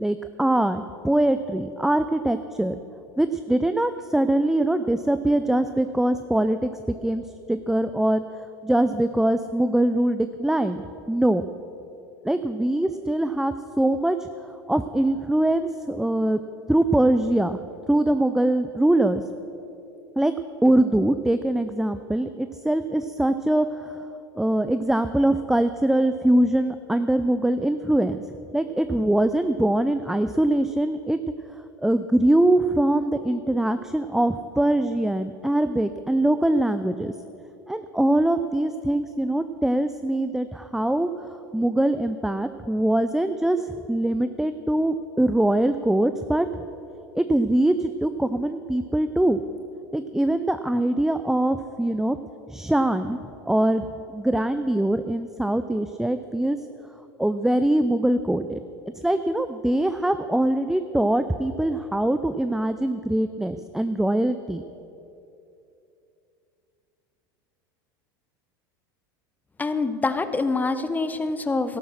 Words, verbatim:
like art, poetry, architecture, which did not suddenly, you know, disappear just because politics became stricter or just because Mughal rule declined. No, like we still have so much of influence uh, through Persia, through the Mughal rulers. Like Urdu, take an example, itself is such a uh, example of cultural fusion under Mughal influence. Like it wasn't born in isolation, it uh, grew from the interaction of Persian, Arabic, and local languages. And all of these things, you know, tells me that how Mughal impact wasn't just limited to royal courts, but it reached to common people too. Like even the idea of, you know, shan or grandeur in South Asia, it feels uh, very Mughal coded. It's like, you know, they have already taught people how to imagine greatness and royalty. And that imaginations of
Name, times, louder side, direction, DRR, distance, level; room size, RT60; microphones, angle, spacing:
voice 1, 0.0-2.8 3.2-11.4 12.2-16.4 16.7-17.6 17.9-19.2 20.2-20.3 20.6-24.0 24.3-28.2 28.5-31.2 31.8-37.1 37.7-46.5 47.1-49.4 49.9-52.2 52.5-53.2 53.4-56.6 57.2-58.6 59.0-64.6, right 1 dB, 5° right, 10 dB, 0.5 m, -23 dB
voice 2, 69.6-71.8, left 3 dB, 15° left, 11 dB, 0.9 m, -25 dB
13.0 x 12.0 x 6.4 m, 2.7 s
hypercardioid pair, 90°, 12 cm